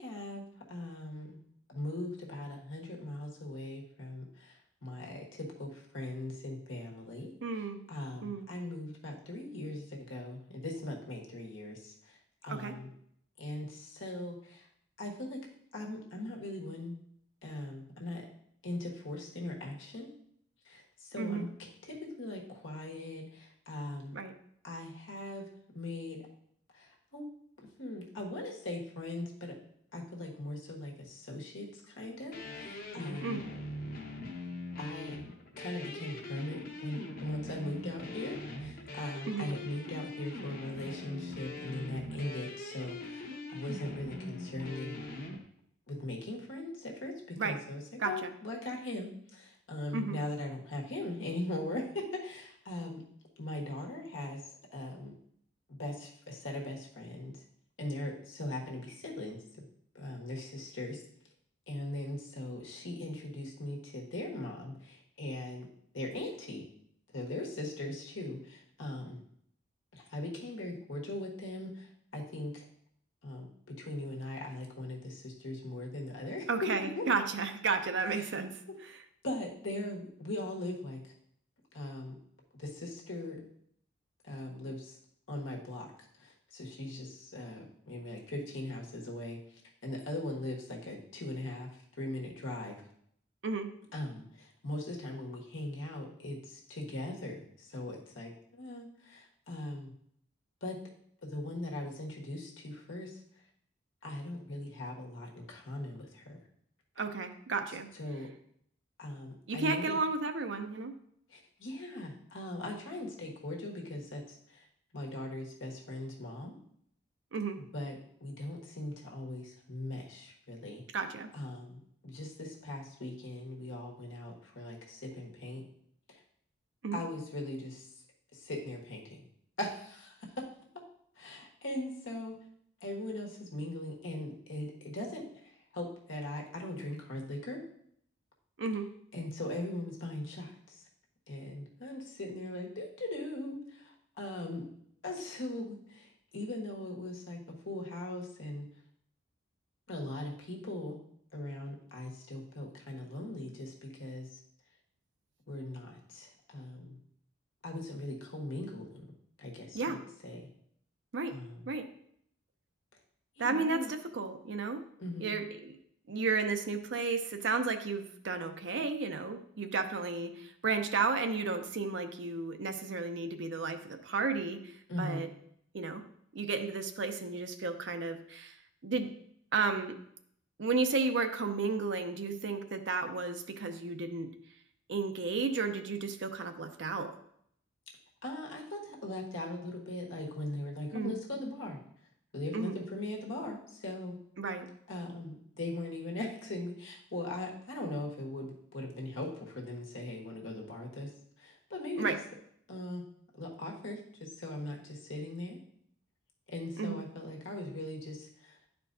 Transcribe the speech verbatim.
have um, moved about a hundred miles away from my typical friends and family. Mm, Um, mm, I moved about three years ago, and this month made three years. okay. Um, and so I feel like I'm I'm not really one. Um, I'm not into forced interaction. So I'm Mhm. k- typically like quiet. Um, Right. I have made Oh, hmm, I want to say friends, but I feel like more so like associates, kind of. Um, Mm, I kind of became permanent when, once I moved out here. Um, I mhm. had moved out here for a relationship, and then that ended, so I wasn't really concerned with making friends at first Right. because I was like, oh, Gotcha. well, I got him. Um, Mhm. now that I don't have him anymore, um, my daughter has um, best a set of best friends, and they're so happen to be siblings. So, Um, they're sisters, and then so she introduced me to their mom and their auntie. So they're sisters too. Um, I became very cordial with them. I think um, between you and I, I like one of the sisters more than the other. Okay. Gotcha. Gotcha. That makes sense. But they're we all live like um, the sister um, lives on my block, so she's just uh, maybe like fifteen houses away, and the other one lives like a two and a half, three minute drive. Mhm. Um, Most of the time when we hang out, it's together, so it's like, uh, um, but the one that I was introduced to first, I don't really have a lot in common with her. Okay. Gotcha. So, um, You I can't get noted, along with everyone, you know? yeah, um, I try and stay cordial because that's my daughter's best friend's mom, Mhm. but we don't seem to always mesh really. Gotcha. Um, just this past weekend, we all went out for like a sip and paint. I Mhm. was really just sitting there painting. And so everyone else is mingling, and it, it doesn't help that I, I don't drink hard liquor. Mhm. And so everyone was buying shots. And I'm sitting there like, doo doo doo. Um, so even though it was like a full house and a lot of people around, I still felt kind of lonely just because we're not, um, I wasn't really commingling, I guess you Yeah. would say. Right. Um, Right. That- I yeah, mean, I that's don't. difficult, you know? Mm-hmm, You're you're in this new place. It sounds like you've done okay, you know? You've definitely branched out and you don't seem like you necessarily need to be the life of the party, mm-hmm. but, you know, you get into this place and you just feel kind of did um when you say you weren't commingling, do you think that that was because you didn't engage or did you just feel kind of left out? Uh, I felt left out a little bit, like when they were like, "Oh, Mm, let's go to the bar." Well, there's mhm, nothing for me at the bar, so right. um, they weren't even asking me. Well, I I don't know if it would would have been helpful for them to say, "Hey, want to go to the bar with us?" But maybe Right. just uh the offer, just so I'm not just sitting there. And so Mhm, I felt like I was really just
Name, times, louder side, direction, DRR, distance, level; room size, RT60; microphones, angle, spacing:
voice 1, 0.0-1.4 1.7-4.6 4.8-7.3 7.6-12.2 12.4-12.9 13.4-14.7 15.0-15.4 15.7-17.0 17.4-18.3 18.6-20.1 20.6-24.1 24.6-25.5 25.7-26.2 26.7-27.3 27.6-29.6 29.9-33.4 34.8-35.2 35.6-45.0 45.9-53.0 53.4-54.4 54.7-55.1 55.7-57.3 57.8-59.7 59.9-61.0 61.7-65.7 65.9-66.6 67.1-69.2 69.9-71.9 72.1-72.6 73.2-77.3 78.1-78.4 78.7-78.8 79.2-81.1 81.7-82.1 82.6-83.5 84.2-85.0 85.3-85.9 86.2-89.4 89.8-91.7 92.0-92.8 93.9-99.9 100.6-100.8 101.2-103.2 104.0-106.4 108.0-108.3 109.0-110.0 111.3-114.6 114.9-116.5 117.7-120.8 121.3-125.6 126.1-126.2 126.9-127.9 128.3-129.2 129.6-130.4 130.7-130.8 131.2-132.3 132.8-135.4 135.7-137.6 139.1-140.8 141.3-144.6 145.0-148.6 149.9-151.0 151.3-154.3 155.5-157.0 157.6-159.0 159.4-160.0 160.2-160.5 161.3-161.7 163.4-163.9 165.0-165.3 174.9-175.2 188.2-191.8 192.3-194.2 194.9-201.1 201.4-202.2 202.7-203.0 203.3-205.6 206.5-208.6, left 1 dB, 90° left, -1 dB, 1.4 m, -40 dB
voice 2, 7.4-7.8 8.2-8.5 12.5-12.8 21.2-21.5 24.1-24.3 33.2-33.4 39.3-39.5 47.4-47.6 48.0-48.3 49.9-50.2 76.5-78.5 93.4-93.7 107.0-107.9 109.5-110.9 117.3-117.6 120.9-121.3 126.8-127.0 138.6-138.9 159.7-160.0 161.1-161.4 161.7-161.9 163.4-164.8 165.2-165.8 166.1-174.6 175.0-175.3 175.7-176.0 176.3-178.5 178.8-179.1 179.5-180.0 180.6-184.3 184.9-187.1 190.9-191.2 192.5-192.8 194.4-194.7 202.0-202.2 206.8-207.0, right 4 dB, 70° right, 7 dB, 0.6 m, -33 dB
sound 1, 32.3-45.4, left 2 dB, 50° left, 1.0 m, -42 dB
11.0 x 4.5 x 2.6 m, 0.67 s
head